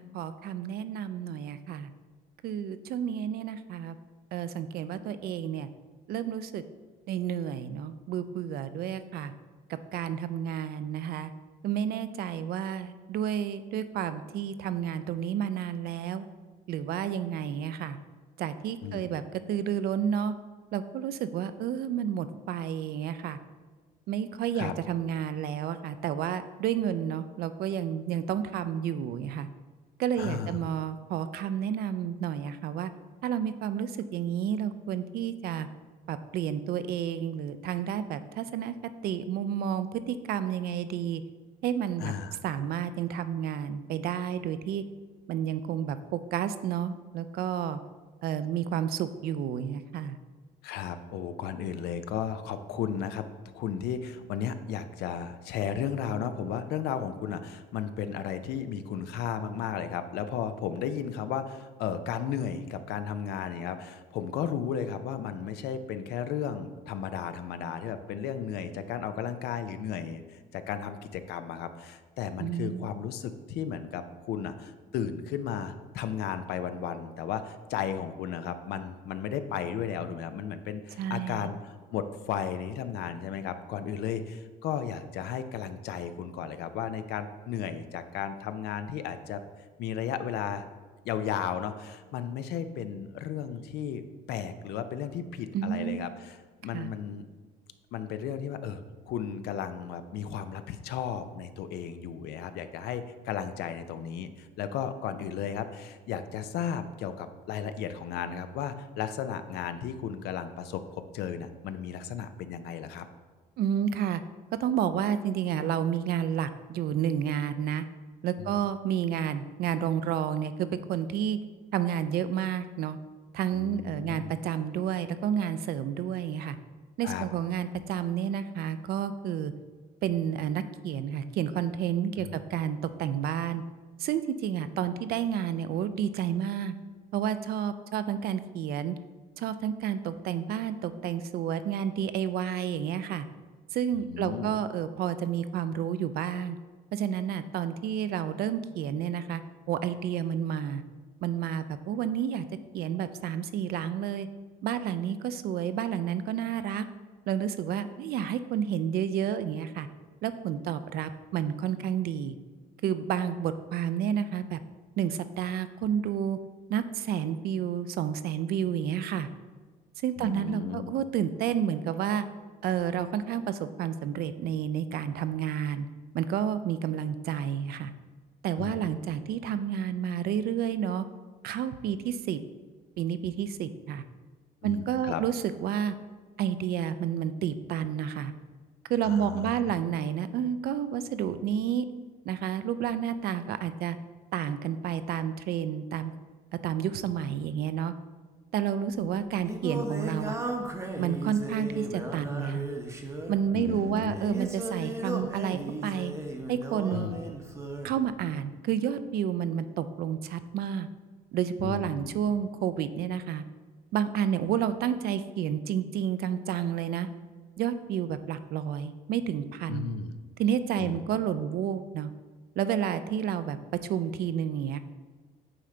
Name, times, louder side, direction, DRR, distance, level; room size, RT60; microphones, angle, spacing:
voice 1, 0.0-1.9 2.4-4.0 4.3-5.7 6.1-6.6 7.1-9.3 9.9-11.3 11.6-16.2 16.7-18.0 18.4-20.3 20.7-23.4 24.1-29.5 30.0-32.9 33.2-35.7 36.1-38.7 39.0-41.2 41.6-42.1 42.4-44.8 45.3-47.8 48.2-50.2 72.4-72.9 81.0-81.5 95.5-96.1 96.7-96.9 113.6-114.2 114.6-117.8 118.2-121.4 121.7-123.0 123.3-126.6 127.0-129.5 130.0-133.6 134.0-136.7 137.1-139.0 139.4-143.3 143.7-146.6 146.9-149.4 149.7-150.8 151.2-152.4 152.7-154.3 154.6-156.9 157.3-159.9 160.2-162.4 162.8-164.6 165.0-166.4 166.7-169.3 170.0-172.3 172.6-175.9 176.1-177.9 178.4-181.1 181.4-182.4 183.0-184.0 184.6-186.0 186.4-188.3 188.9-191.9 192.3-194.0 194.3-196.1 196.6-197.9 198.5-200.3 201.0-202.7 203.3-206.1 206.5-207.1 207.8-210.9 211.3-213.4 213.9-217.1 217.6-219.9 220.4-222.1 222.6-223.6 223.9-224.8, right 9 dB, 65° right, 12 dB, 0.4 m, -30 dB
voice 2, 18.8-19.1 24.6-24.7 30.2-30.6 42.0-42.4 50.6-53.2 53.5-89.4 89.8-90.7 91.0-96.4 96.6-97.3 97.9-113.1 118.4-118.6 123.5-124.3 127.0-127.3 132.2-132.4 144.0-144.5 170.2-170.9 178.6-178.8 184.6-185.2 189.0-189.5 203.5-204.2 206.9-207.2 211.6-212.3 219.7-220.2 220.8-221.0, left 8 dB, 75° left, 11 dB, 0.5 m, -34 dB
Singing, 198.9-208.0, right 2 dB, 15° right, 0.7 m, -36 dB
8.7 x 3.3 x 3.8 m, 1.4 s
cardioid pair, 110°, 17 cm